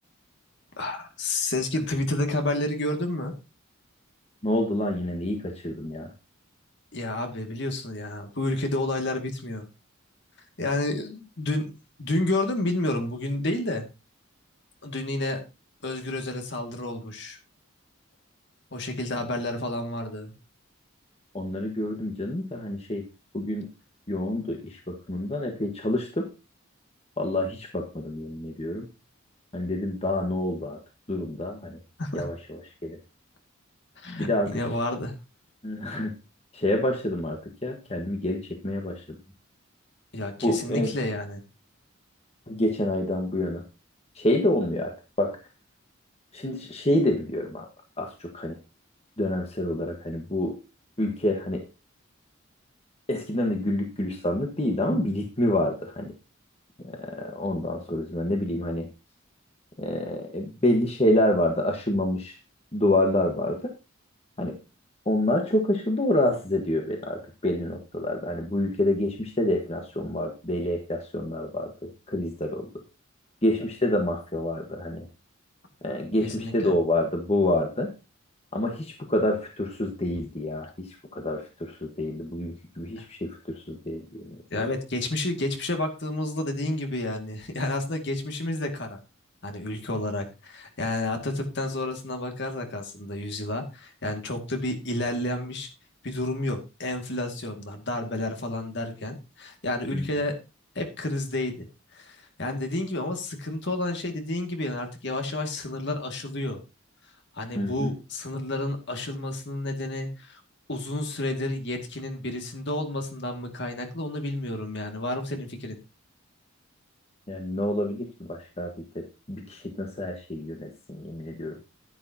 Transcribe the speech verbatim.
Sezgin, Twitter'daki haberleri gördün mü? Ne oldu lan yine neyi kaçırdım ya? Ya abi biliyorsun ya bu ülkede olaylar bitmiyor. Yani dün dün gördüm mü bilmiyorum, bugün değil de dün yine Özgür Özel'e saldırı olmuş. O şekilde haberler falan vardı. Onları gördüm canım da hani şey bugün yoğundu iş bakımından epey çalıştım. Vallahi hiç bakmadım yemin ediyorum. Hani dedim daha ne oldu artık durumda hani yavaş yavaş gelir. Bir de artık Yine vardı. şeye başladım artık ya kendimi geri çekmeye başladım. Ya Bu e, kesinlikle yani. geçen aydan bu yana. Şey de olmuyor artık bak. Şimdi şeyi de biliyorum abi. Az çok hani dönemsel olarak hani bu ülke hani eskiden de güllük gülistanlık değildi ama bir ritmi vardı hani. Ee, ondan sonrasında ne bileyim hani e, belli şeyler vardı. Aşılmamış duvarlar vardı. Hani onlar çok aşıldı o rahatsız ediyor beni artık belli noktalarda. Hani bu ülkede geçmişte de enflasyon vardı. Belli enflasyonlar vardı. Krizler oldu. Geçmişte de mafya vardı hani. Ee, geçmişte de Kesinlikle. o vardı, bu vardı. Ama hiç bu kadar fütursuz değildi ya. Hiç bu kadar fütursuz değildi. Bugünkü gibi hiçbir şey fütursuz değildi yemin Ya ediyorum. evet, geçmişi geçmişe baktığımızda dediğin gibi yani yani aslında geçmişimiz de kara. Hani ülke olarak. Yani Atatürk'ten sonrasına bakarsak aslında yüzyıla yani çok da bir ilerlenmiş bir durum yok. Enflasyonlar, darbeler falan derken yani Hı hı. ülke hep krizdeydi. Yani dediğin gibi ama sıkıntı olan şey dediğin gibi yani artık yavaş yavaş sınırlar aşılıyor. Hı Hani hı. bu sınırların aşılmasının nedeni uzun süredir yetkinin birisinde olmasından mı kaynaklı onu bilmiyorum yani. Var mı senin fikrin? Yani ne olabilir ki başka bir de bir kişi nasıl her şeyi yönetsin yemin ediyorum.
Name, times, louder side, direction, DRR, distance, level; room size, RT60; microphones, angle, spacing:
voice 1, 0.8-3.3 6.9-9.6 10.6-11.7 12.0-13.9 14.8-15.4 15.8-17.4 18.7-20.3 32.0-32.3 34.0-35.1 40.1-41.4 76.2-76.7 83.0-83.1 84.5-89.0 89.4-95.7 96.0-100.3 100.8-101.7 101.9-106.6 107.3-110.4 110.7-115.8, left 1 dB, 55° left, 4 dB, 2.2 m, -30 dB
voice 2, 4.4-6.1 21.3-23.0 23.3-23.7 24.1-26.3 27.2-28.9 29.5-30.8 31.1-31.8 32.1-33.0 34.1-34.6 35.6-36.1 36.5-39.0 40.4-40.9 42.5-43.6 44.2-45.4 46.3-47.6 48.0-48.6 49.2-50.6 51.0-51.6 53.1-56.1 56.8-58.9 59.8-62.3 62.7-63.6 64.4-64.6 65.0-72.8 73.4-75.1 75.8-77.9 78.5-80.9 81.1-84.3 99.9-100.0 107.5-107.9 117.3-121.6, left 1 dB, 30° left, 2 dB, 1.4 m, -27 dB
10.5 x 10.5 x 2.9 m, 0.29 s
head